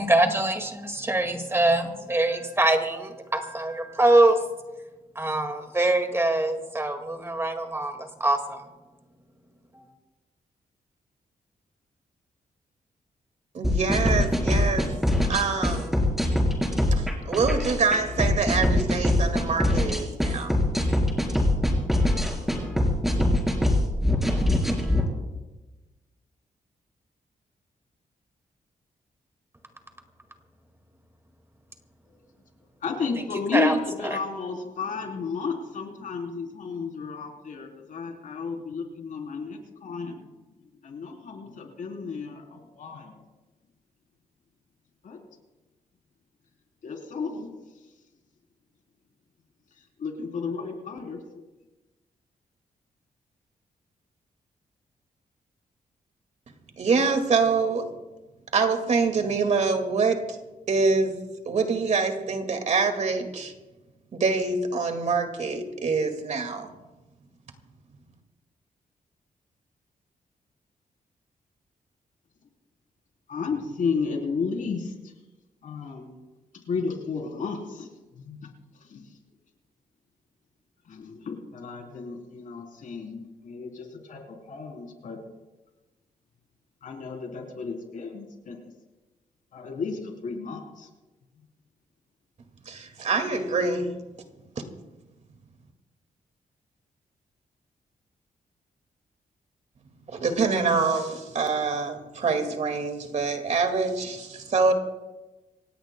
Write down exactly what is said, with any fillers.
Congratulations, Teresa. Very exciting. I saw your post. Um, very good. So moving right along. That's awesome. Yes, yes. Um, what would you guys say the average days on the market is now? I think, think for me, it's been almost five months. Sometimes these homes are out there because I, I will be looking on my next client, and no homes have been there a while. But there's some of them looking for the right buyers. Yeah, so I was saying, Jamila, what is what do you guys think the average days on market is now? I'm seeing at least um, three to four months um, that I've been, you know, seeing. I mean, it's just the type of homes, but I know that that's what it's been. It's been uh, at least for three months. I agree. Depending on uh, price range, but average sold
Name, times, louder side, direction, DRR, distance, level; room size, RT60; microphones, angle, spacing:
voice 1, 0.0-4.4 5.2-8.6 33.5-33.8 34.0-34.2, right 2 dB, 15° right, 6 dB, 1.9 m, -24 dB
voice 2, 13.5-14.9 15.3-15.9 16.9-20.5 56.8-57.9 58.5-60.4 60.7-61.1 61.5-63.5 64.1-66.7 92.7-93.9 100.1-104.7, right 4 dB, 55° right, 6 dB, 2.1 m, -25 dB
sound 1, 13.6-25.0, left 1 dB, ahead, 3.9 m, -23 dB
voice 3, 32.8-40.3 40.8-43.2 45.0-45.2 46.8-47.5 50.0-51.2 73.3-74.9 75.6-76.2 76.5-77.9 78.1-78.5 78.8-79.1 80.9-85.2 86.8-88.7 89.5-90.9, left 5 dB, 65° left, 2 dB, 3.6 m, -33 dB
27.0 x 17.5 x 2.2 m, 1.1 s
wide cardioid pair, 125°, 14 cm